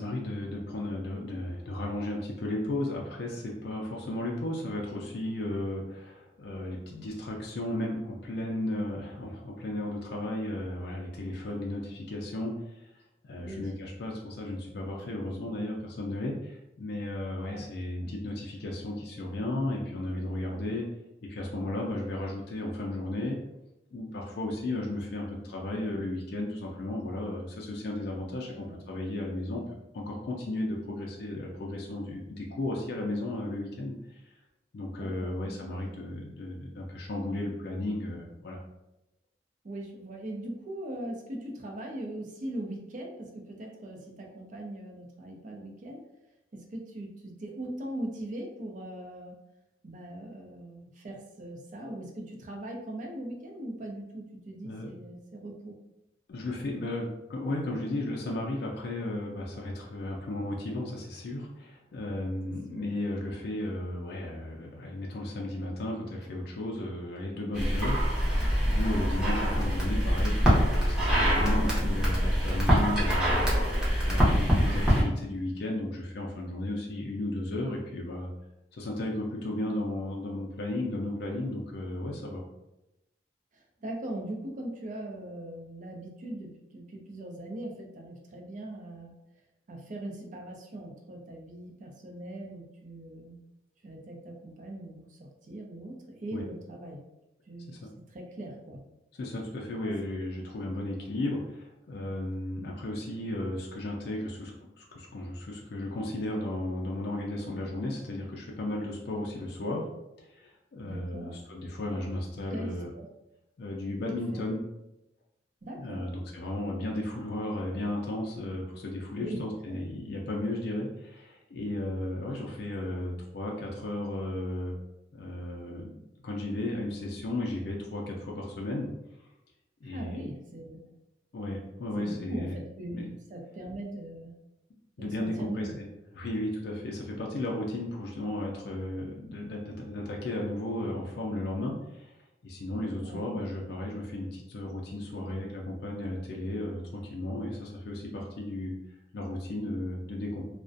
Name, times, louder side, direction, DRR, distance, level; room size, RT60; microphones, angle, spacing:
voice 1, 0.0-20.9 21.3-23.4 23.9-29.6 29.9-34.2 34.7-38.6 54.6-54.9 56.3-68.0 68.7-73.6 74.0-78.3 78.7-82.4 96.3-96.4 97.7-97.8 99.2-109.9 110.2-112.9 113.6-114.6 115.8-124.7 125.1-125.9 126.2-128.9 129.8-130.2 131.3-132.6 132.9-133.0 135.0-135.7 136.2-142.1 142.4-148.7 149.1-150.5, left 1 dB, 65° left, -1 dB, 0.4 m, -34 dB
voice 2, 28.5-28.8 34.9-35.3 39.6-46.0 46.5-49.4 49.8-55.7 62.4-62.9 74.4-74.9 83.5-89.1 89.7-93.4 93.8-97.0 97.5-97.7 98.1-98.8 99.8-99.9 110.8-111.3 112.5-113.1 114.3-114.4 115.6-116.1 119.1-119.8 129.8-130.8 132.0-134.4 135.0-135.7 143.0-143.2, right 1 dB, 45° right, 1 dB, 0.5 m, -40 dB
sound 1, 67.5-75.0, equal, 5° right, 0.6 m, -24 dB
2.4 x 2.1 x 2.5 m, 0.91 s
head